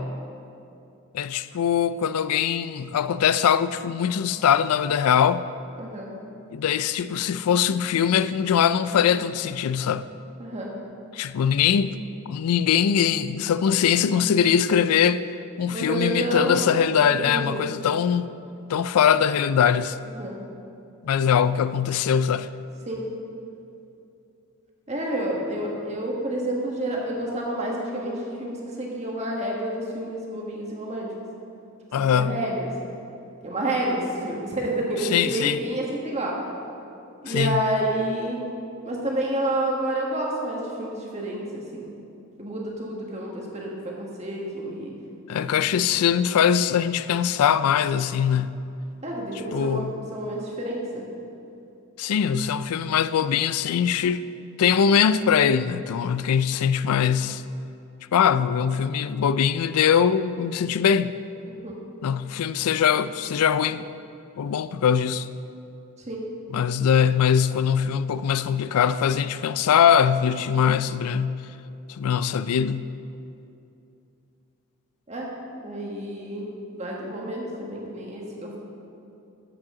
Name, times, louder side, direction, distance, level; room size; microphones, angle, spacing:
voice 1, 1.1-5.4 6.5-10.1 11.1-12.0 12.3-15.2 15.6-18.3 18.7-20.0 21.0-22.5 31.9-32.4 35.1-35.6 37.3-37.6 45.3-48.5 49.5-49.9 52.0-54.2 54.5-57.4 58.1-61.1 62.0-63.8 64.4-65.3 66.5-71.4 71.9-72.9, left 8 dB, 85° left, 0.4 m, -22 dB
voice 2, 5.8-6.1 10.4-10.7 15.7-16.6 17.1-17.6 20.0-20.4 22.9-23.1 24.9-31.1 32.0-32.7 33.4-36.5 37.2-38.4 38.8-41.9 42.4-44.9 45.3-45.4 49.0-51.0 61.5-61.8 66.0-66.2 75.1-75.3 75.6-78.6, right 1 dB, 30° right, 1.5 m, -29 dB
13.0 x 7.6 x 3.7 m
head